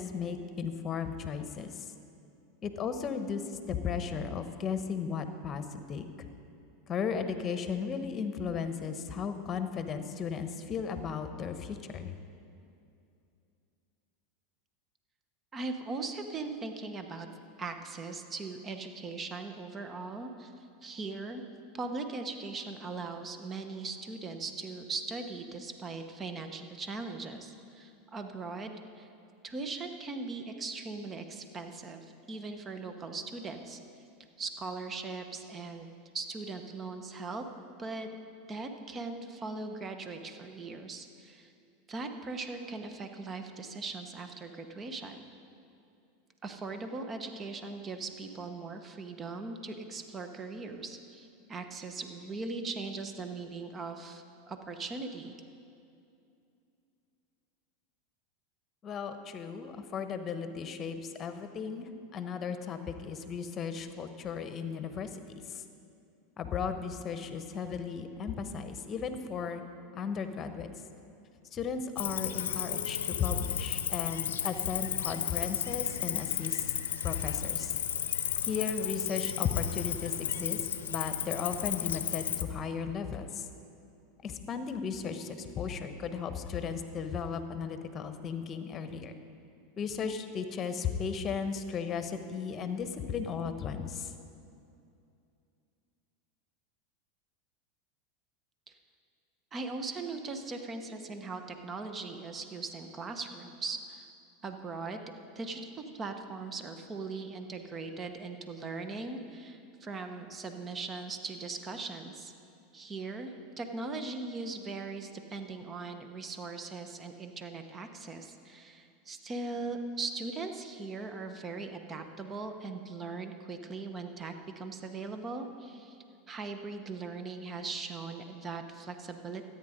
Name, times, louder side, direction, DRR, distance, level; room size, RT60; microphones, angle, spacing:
voice 1, 0.0-1.9 2.6-6.3 6.9-12.1 58.8-65.1 65.5-65.6 66.4-69.6 70.0-70.7 71.5-76.7 77.0-77.7 78.4-80.6 80.9-83.5 84.2-89.2 89.8-94.1, left 6 dB, 35° left, 8 dB, 1.0 m, -35 dB
voice 2, 15.5-17.3 17.6-20.5 20.8-21.4 21.7-29.1 29.4-33.8 34.4-37.4 37.8-38.1 38.5-41.5 41.9-45.2 46.4-55.3 98.7-98.8 99.5-104.1 104.4-105.0 105.3-112.3 112.7-126.0 126.3-129.4, right 3 dB, 25° right, 6 dB, 1.1 m, -39 dB
Cricket, 72.0-82.4, left 9 dB, 80° left, 0.6 m, -33 dB
13.5 x 9.1 x 5.1 m, 2.5 s
hypercardioid pair, 95°, 0 cm